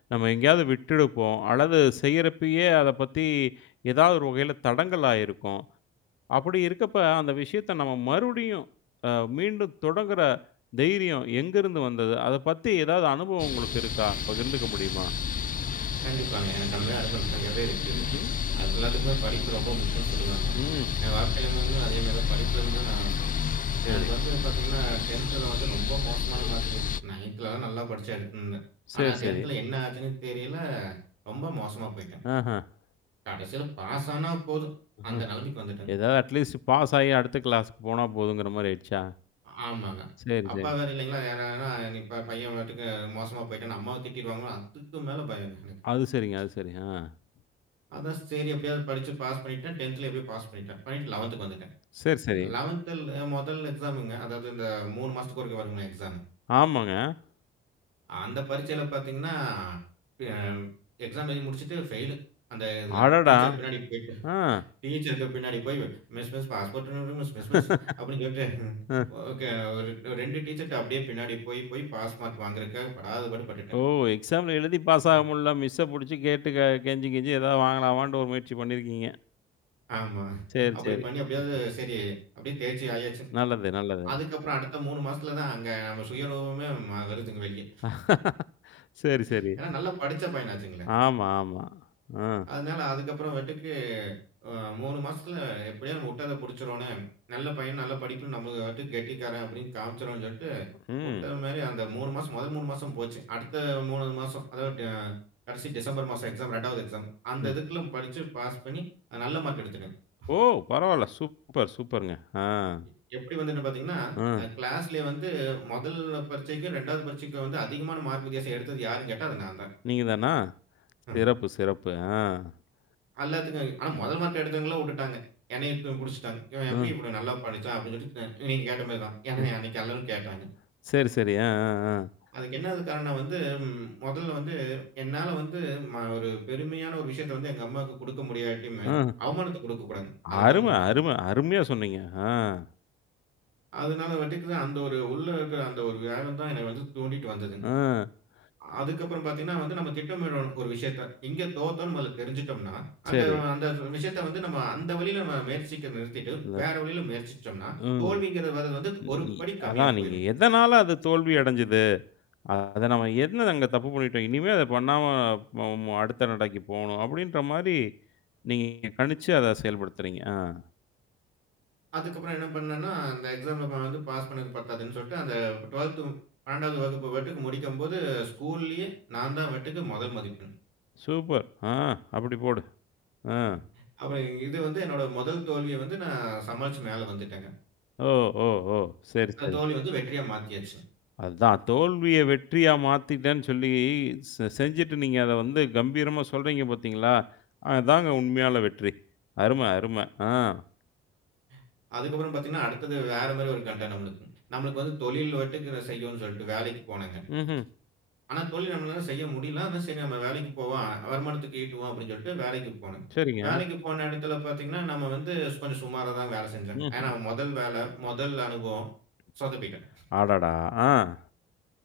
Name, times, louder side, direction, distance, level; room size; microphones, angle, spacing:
voice 1, 0.1-3.5 3.8-5.6 6.3-8.6 9.0-10.4 10.7-15.1 17.9-18.3 20.5-20.9 23.8-24.1 29.0-29.5 32.2-32.6 35.1-35.2 35.9-39.1 40.3-40.7 45.8-47.1 51.9-52.5 56.5-57.1 62.9-63.6 64.2-64.6 67.5-67.8 68.9-69.1 73.7-79.2 80.5-81.0 83.3-84.1 87.8-88.2 88.7-89.6 90.9-91.8 92.1-92.5 100.9-101.3 107.4-107.5 110.3-112.9 114.2-114.4 119.8-120.5 121.1-122.5 126.7-126.9 129.4-129.5 130.9-132.1 138.9-139.1 140.2-142.7 147.6-148.1 153.1-153.4 156.4-156.6 157.8-158.2 159.3-162.0 162.4-167.9 168.4-170.6 181.1-182.6 183.2-183.6 188.0-189.6 191.2-197.2 197.6-198.9 199.4-200.6 207.3-207.6 213.1-213.6 216.7-217.1 220.1-221.2, left 13 dB, 75° left, 0.8 m, -25 dB
sound 1, 13.4-27.0, left 7 dB, 45° left, 0.8 m, -29 dB
voice 2, 16.0-18.2 18.5-20.6 21.0-23.4 23.8-28.6 28.9-31.0 31.3-32.1 33.3-34.7 35.0-35.9 39.5-40.1 40.4-44.6 44.9-45.7 47.9-51.7 52.3-56.2 58.1-59.8 60.2-60.7 61.0-62.2 62.5-64.2 64.5-67.6 68.0-73.6 79.9-83.3 84.0-87.6 89.6-90.9 92.5-94.2 94.4-100.7 101.0-105.1 105.5-108.8 109.1-109.9 110.2-110.3 113.1-119.7 121.1-121.3 123.2-125.2 125.5-130.5 132.3-138.9 139.2-140.9 143.7-147.6 148.6-160.2 171.9-176.1 176.5-180.5 183.5-183.6 184.0-187.5 189.4-190.8 201.5-201.6 201.9-204.1 204.5-207.2 208.3-213.0 213.4-218.9 219.4-219.8, right 4 dB, 80° right, 6.9 m, -33 dB
15.0 x 8.6 x 8.0 m
cardioid pair, 90°, 20 cm